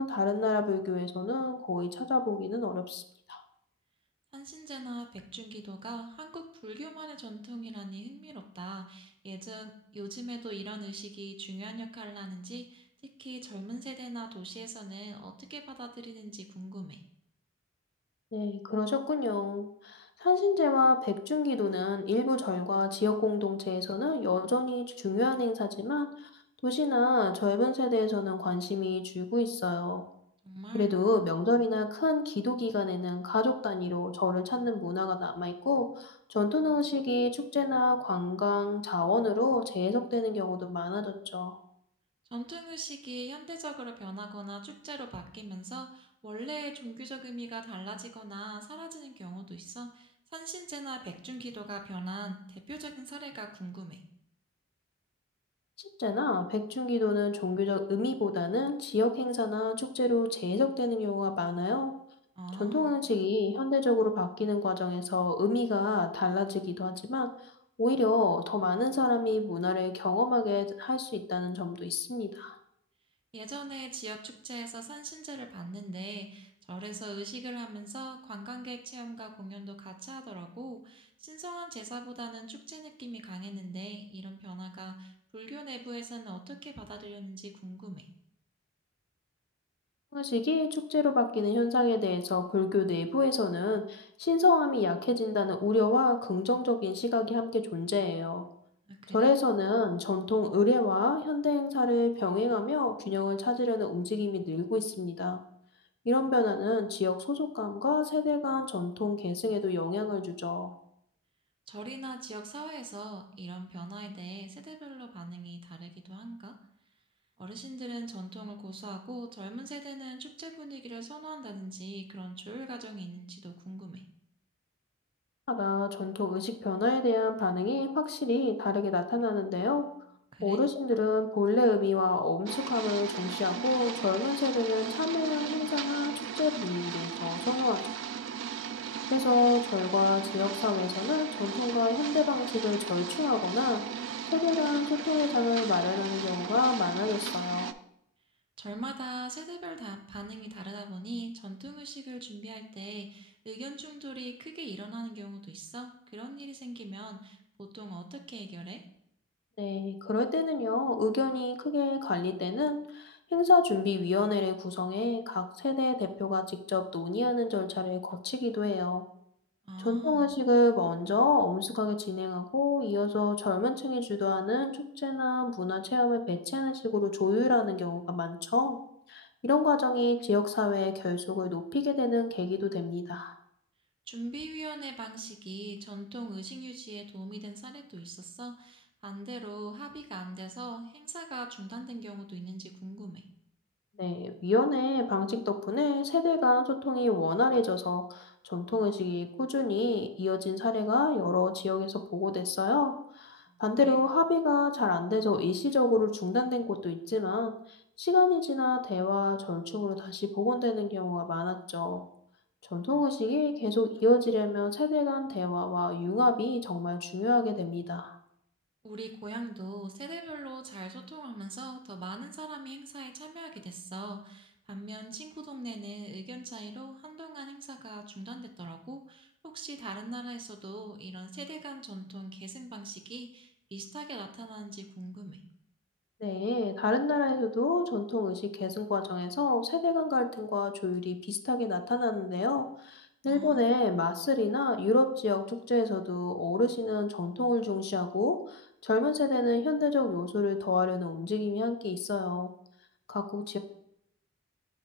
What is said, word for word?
다른 나라 불교에서는 거의 찾아보기는 어렵습니다. 산신제나 백중기도가 한국 불교만의 전통이라니 흥미롭다. 예전, 요즘에도 이런 의식이 중요한 역할을 하는지, 특히 젊은 세대나 도시에서는 어떻게 받아들이는지 궁금해. 네, 그러셨군요. 산신제와 백중기도는 일부 절과 지역 공동체에서는 여전히 중요한 행사지만 도시나 젊은 세대에서는 관심이 줄고 있어요. 정말? 그래도 명절이나 큰 기도 기간에는 가족 단위로 절을 찾는 문화가 남아있고 전통 의식이 축제나 관광 자원으로 재해석되는 경우도 많아졌죠. 전통 의식이 현대적으로 변하거나 축제로 바뀌면서 원래의 종교적 의미가 달라지거나 사라지는 경우도 있어 산신제나 백중기도가 변한 대표적인 사례가 궁금해. 축제나 백중기도는 종교적 의미보다는 지역 행사나 축제로 재해석되는 경우가 많아요. 전통 아. 음식이 현대적으로 바뀌는 과정에서 의미가 달라지기도 하지만 오히려 더 많은 사람이 문화를 경험하게 할 수 있다는 점도 있습니다. 예전에 지역 축제에서 산신제를 봤는데 절에서 의식을 하면서 관광객 체험과 공연도 같이 하더라고. 신성한 제사보다는 축제 느낌이 강했는데 이런 변화가 불교 내부에서는 어떻게 받아들였는지 궁금해. 음식이 축제로 바뀌는 현상에 대해서 불교 내부에서는 신성함이 약해진다는 우려와 긍정적인 시각이 함께 존재해요. 아, 그래? 절에서는 전통 의례와 현대 행사를 병행하며 균형을 찾으려는 움직임이 늘고 있습니다. 이런 변화는 지역 소속감과 세대 간 전통 계승에도 영향을 주죠. 절이나 지역 사회에서 이런 변화에 대해 세대별로 반응이 다르기도 한가? 어르신들은 전통을 고수하고 젊은 세대는 축제 분위기를 선호한다든지 그런 조율 과정이 있는지도 궁금해. 따라 전통 의식 변화에 대한 반응이 확실히 다르게 나타나는데요. 그래? 어르신들은 본래 의미와 엄숙함을 중시하고 젊은 세대는 참여형 행사나 축제 분위기를 더 선호하죠. 그래서 절과 지역사회에서는 전통과 현대 방식을 절충하거나 세대 간 소통의 장을 마련하는 경우가 많아졌어요. 절마다 세대별 다 반응이 다르다 보니 전통 의식을 준비할 때 의견 충돌이 크게 일어나는 경우도 있어. 그런 일이 생기면 보통 어떻게 해결해? 네, 그럴 때는요, 의견이 크게 갈릴 때는 행사준비위원회를 구성해 각 세대 대표가 직접 논의하는 절차를 거치기도 해요. 전통 아, 의식을 먼저 엄숙하게 진행하고 이어서 젊은 층이 주도하는 축제나 문화 체험을 배치하는 식으로 조율하는 경우가 많죠. 이런 과정이 지역사회의 결속을 높이게 되는 계기도 됩니다. 준비위원회 방식이 전통 의식 유지에 도움이 된 사례도 있었어. 반대로 합의가 안 돼서 행사가 중단된 경우도 있는지 궁금해. 네, 위원회 방식 덕분에 세대 간 소통이 원활해져서 전통의식이 꾸준히 이어진 사례가 여러 지역에서 보고됐어요. 반대로 그래? 합의가 잘 안 돼서 일시적으로 중단된 곳도 있지만 시간이 지나 대화 절충으로 다시 복원되는 경우가 많았죠. 전통의식이 계속 이어지려면 세대 간 대화와 융합이 정말 중요하게 됩니다. 우리 고향도 세대별로 잘 소통하면서 더 많은 사람이 행사에 참여하게 됐어. 반면 친구 동네는 의견 차이로 한동안 행사가 중단됐더라고. 혹시 다른 나라에서도 이런 세대 간 전통 계승 방식이 비슷하게 나타나는지 궁금해. 네, 다른 나라에서도 전통 의식 계승 과정에서 세대 간 갈등과 조율이 비슷하게 나타나는데요. 아, 일본의 마쓰리나 유럽 지역 축제에서도 어르신은 전통을 중시하고 젊은 세대는 현대적 요소를 더하려는 움직임이 함께 있어요. 각국 지역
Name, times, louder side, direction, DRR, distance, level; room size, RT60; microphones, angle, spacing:
voice 1, 0.0-3.0 3.3-3.4 18.3-26.1 26.6-30.1 30.7-41.6 56.0-61.9 62.6-67.3 67.8-72.6 90.1-98.5 99.1-105.4 106.1-110.7 125.5-129.9 130.4-137.8 139.1-143.8 144.3-147.7 159.6-169.0 169.8-178.8 179.1-183.3 194.0-207.5 208.0-212.0 212.7-218.2 236.2-252.5 253.1-253.6, left 3 dB, 55° left, 9 dB, 0.5 m, -28 dB
voice 2, 4.3-17.0 30.4-30.9 42.3-54.0 62.4-63.0 73.3-88.1 98.9-99.3 111.7-116.6 117.4-124.0 130.3-130.6 148.6-158.8 169.6-170.3 184.1-193.2 203.5-204.0 218.8-235.4 243.3-243.8, right 2 dB, 25° right, 7 dB, 0.6 m, -42 dB
sound 1, 132.4-147.7, right 8 dB, 90° right, 0.4 m, -37 dB
8.8 x 3.1 x 4.5 m, 0.73 s
head